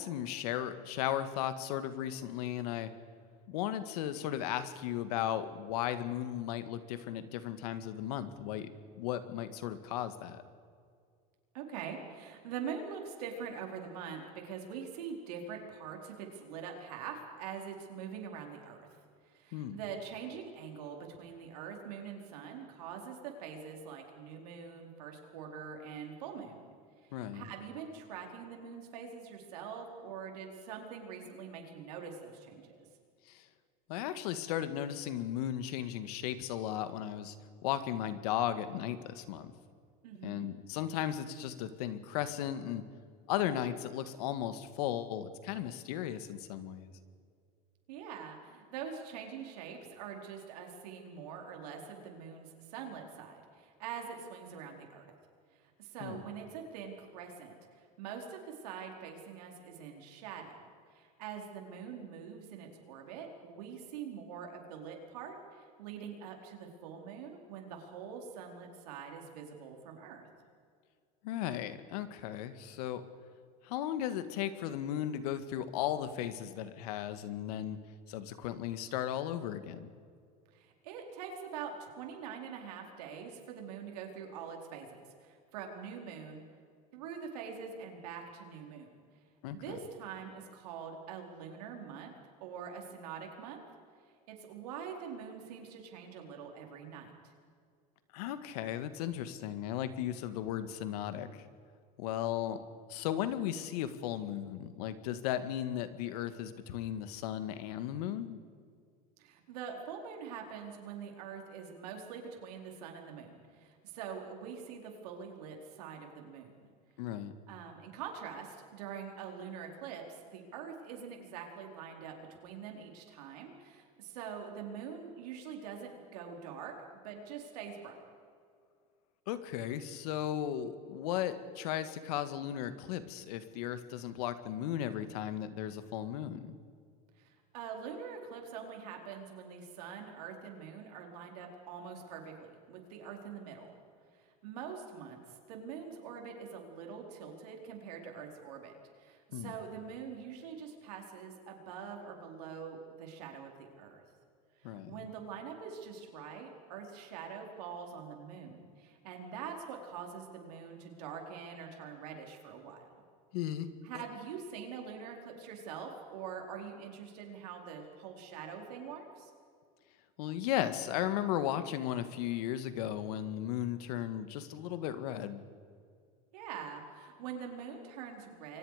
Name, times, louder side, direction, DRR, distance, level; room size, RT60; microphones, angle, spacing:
voice 1, 0.0-2.9 3.5-8.7 9.0-10.4 19.5-19.8 27.1-27.5 33.3-33.4 33.9-37.3 37.6-39.5 40.2-42.8 43.3-46.9 56.0-56.2 71.2-73.0 73.6-77.8 78.1-79.9 89.4-89.8 98.1-101.5 102.0-102.6 102.9-108.4 117.0-117.3 129.3-136.6 149.3-149.6 154.6-154.9 163.3-163.7 170.2-175.4, left 11 dB, 80° left, 11 dB, 1.9 m, -36 dB
voice 2, 11.5-19.0 19.2-26.6 27.0-32.9 40.0-40.5 47.9-55.0 55.5-70.3 80.5-86.4 86.9-89.0 89.5-92.1 92.4-93.6 94.3-97.3 109.2-116.7 117.5-122.2 122.4-126.8 127.0-128.0 137.2-143.7 144.1-154.0 154.6-162.9 163.8-169.3 176.3-178.6, right 7 dB, 80° right, 2 dB, 4.7 m, -44 dB
30.0 x 24.0 x 5.1 m, 2.1 s
supercardioid pair, 100°, 20 cm